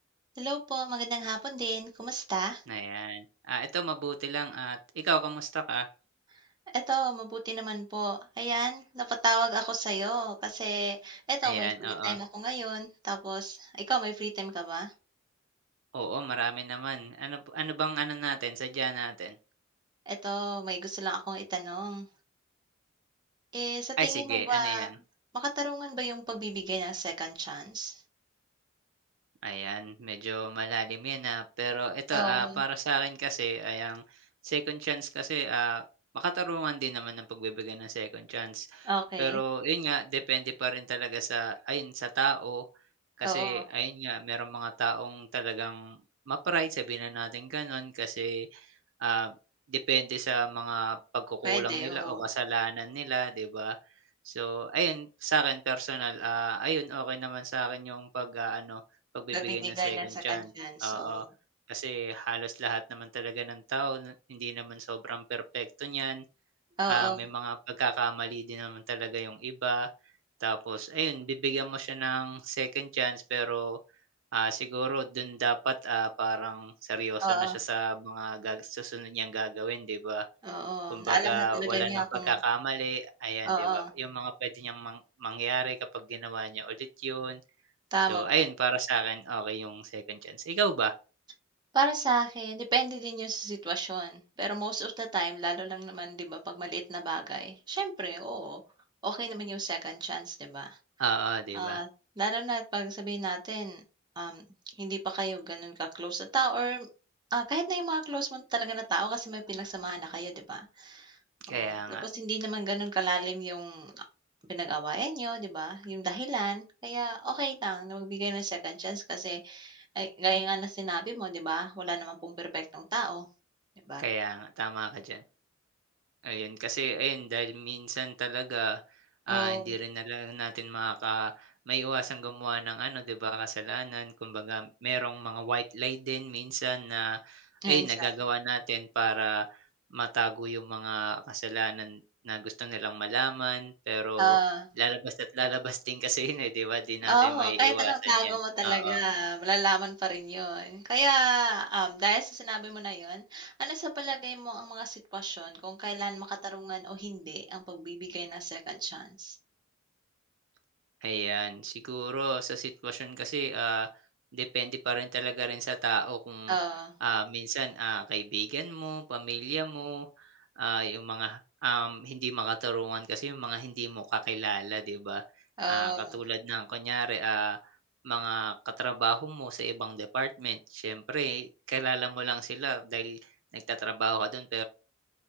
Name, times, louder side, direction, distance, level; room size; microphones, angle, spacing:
voice 1, 0.4-2.6 6.7-14.9 20.1-22.1 23.5-24.9 25.3-28.0 32.1-32.6 38.9-39.4 43.2-43.6 51.4-52.2 59.3-61.3 66.8-67.2 77.2-77.6 80.4-82.4 83.5-83.9 87.9-88.2 91.7-98.6 99.0-100.8 101.5-101.9 102.2-103.8 104.2-104.4 104.8-106.9 107.3-111.2 111.5-111.8 112.0-114.0 114.5-123.3 123.9-124.0 129.3-129.8 137.6-138.1 144.2-144.7 147.0-159.4 166.5-167.0 175.6-176.2, right 4 dB, 20° right, 0.8 m, -32 dB
voice 2, 2.7-5.9 11.4-12.2 15.9-19.4 24.0-25.0 29.4-34.0 34.4-35.9 36.1-38.9 39.2-42.7 43.2-46.0 46.3-48.7 49.0-49.4 49.7-53.8 54.2-58.8 59.1-60.5 60.8-61.3 61.7-66.2 66.9-69.9 70.4-73.8 74.3-80.3 80.9-87.4 88.1-91.0 101.0-101.8 111.5-112.1 124.0-125.2 126.2-128.8 129.3-139.6 139.9-144.4 144.8-148.4 148.6-149.0 161.0-163.9 164.3-166.6 167.0-175.2 175.7-177.6 178.0-184.6, right 6 dB, 70° right, 0.5 m, -32 dB
4.7 x 2.7 x 2.8 m
head